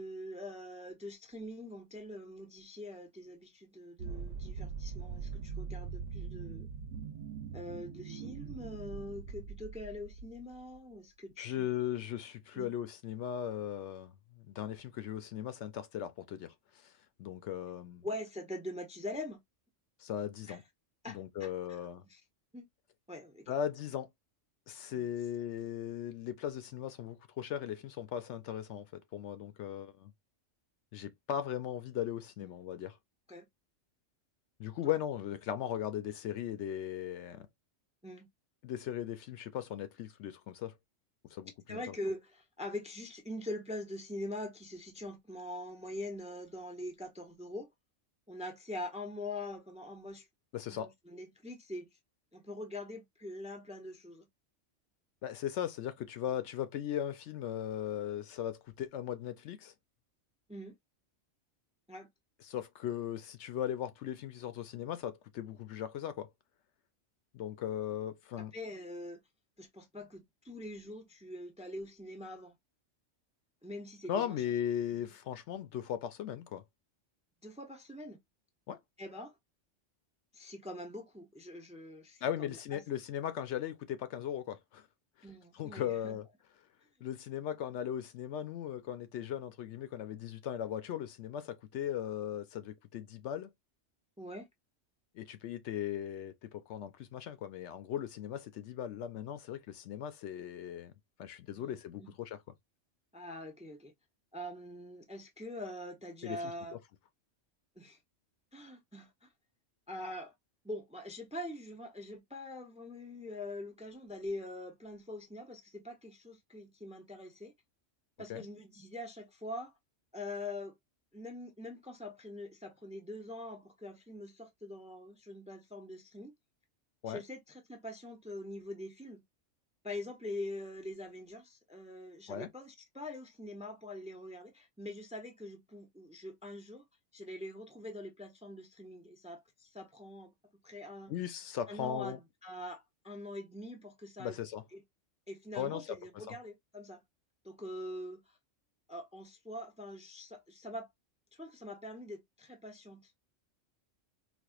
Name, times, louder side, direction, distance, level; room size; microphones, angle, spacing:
voice 1, 0.0-6.7 7.5-11.8 12.5-12.7 18.0-19.4 20.5-20.6 21.0-21.8 22.0-22.2 22.5-22.6 23.1-23.5 24.9-25.1 32.4-32.5 33.3-33.5 34.8-34.9 38.0-38.3 41.7-47.7 48.3-50.3 50.7-51.9 52.3-54.3 56.3-56.4 60.5-60.7 61.9-62.1 68.4-69.2 69.6-72.5 73.6-74.4 77.4-78.2 79.0-79.3 80.3-82.8 85.2-86.2 94.2-94.5 101.6-102.1 103.1-103.9 104.3-106.8 107.8-108.0 108.5-109.3 109.9-110.3 110.6-117.5 118.2-119.7 120.1-120.7 121.1-126.3 127.1-129.2 129.8-136.8 137.1-140.3 140.6-141.1 141.7-144.3 144.7-144.8 145.3-147.0 147.4-148.3 148.9-150.9 151.3-153.1, left 1 dB, 10° right, 0.5 m, -44 dB
sound 1, 4.0-10.8, right 6 dB, 75° right, 0.9 m, -42 dB
voice 2, 11.4-16.9 17.2-18.0 20.0-20.6 21.1-22.0 23.5-24.1 24.7-28.9 29.1-30.1 30.9-33.0 34.6-37.5 38.6-40.7 41.3-42.0 50.5-50.9 55.2-59.7 62.4-66.3 67.3-68.5 74.1-76.6 78.7-78.8 82.2-84.8 85.5-86.3 87.0-93.5 95.1-100.9 101.2-102.4 106.2-106.8 118.3-118.4 127.0-127.2 132.3-132.5 141.1-142.2 144.2-144.6 145.6-146.4, left 10 dB, 70° left, 0.9 m, -38 dB
4.2 x 2.5 x 2.3 m
omnidirectional pair, 1.3 m